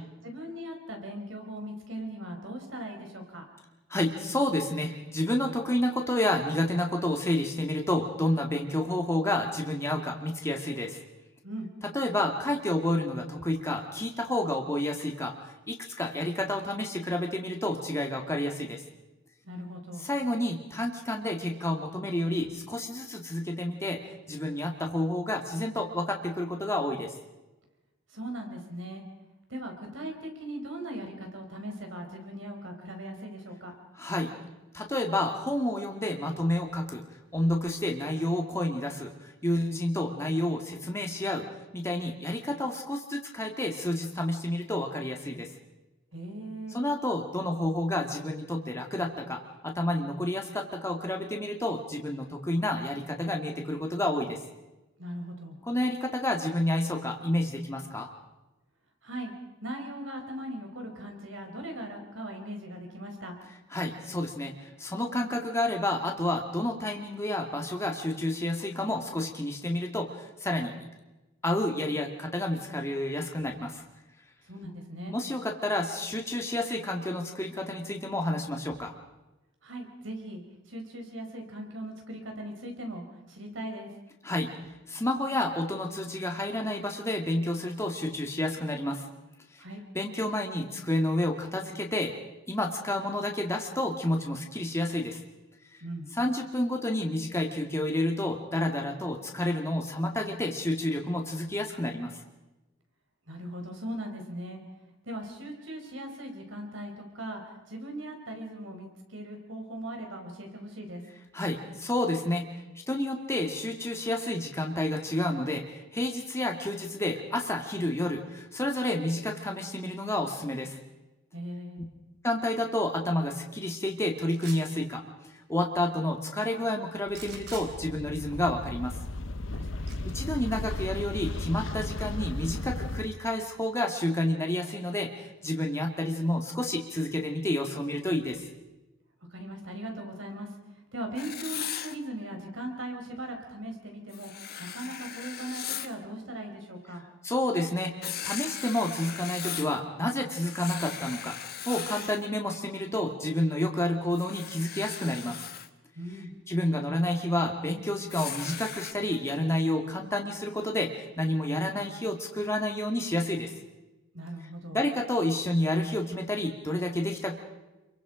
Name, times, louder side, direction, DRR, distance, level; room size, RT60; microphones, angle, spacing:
voice 1, 0.2-3.5 11.4-11.7 19.4-20.1 28.1-29.0 29.5-33.8 46.1-46.8 55.0-55.6 59.0-59.3 59.6-63.4 74.5-75.1 79.6-83.9 89.6-89.8 95.8-96.1 103.3-104.6 105.0-111.0 121.3-121.8 129.5-129.9 139.3-140.5 140.9-147.0 155.9-156.3 164.1-164.8, right 1 dB, 70° right, 3 dB, 4.8 m, -39 dB
voice 2, 3.9-11.0 11.8-15.3 15.7-18.8 20.0-24.0 24.3-27.1 34.0-34.3 34.7-37.0 37.3-39.1 39.4-41.4 41.7-45.5 46.7-54.4 55.7-58.1 63.7-70.7 71.4-73.8 74.6-74.8 75.1-78.9 84.2-84.5 84.9-89.0 90.0-92.1 92.5-95.2 96.1-102.2 111.3-112.5 112.9-120.8 122.2-125.0 125.5-128.9 130.0-138.4 147.2-147.9 148.2-151.4 151.7-155.5 156.5-163.5 164.7-167.3, left 1 dB, 15° left, 1 dB, 2.2 m, -30 dB
sound 1, 124.3-124.7 127.1-127.7 129.9-130.0, right 5 dB, 55° right, 4.3 m, -42 dB
sound 2, 127.1-133.1, left 2 dB, 70° left, 1.0 m, -35 dB
Writing, 141.2-142.0 144.1-145.9 148.0-149.8 150.3-152.3 154.1-155.7 158.1-158.9, left 10 dB, 50° left, 1.2 m, -38 dB
29.5 x 23.5 x 5.1 m, 1.0 s
head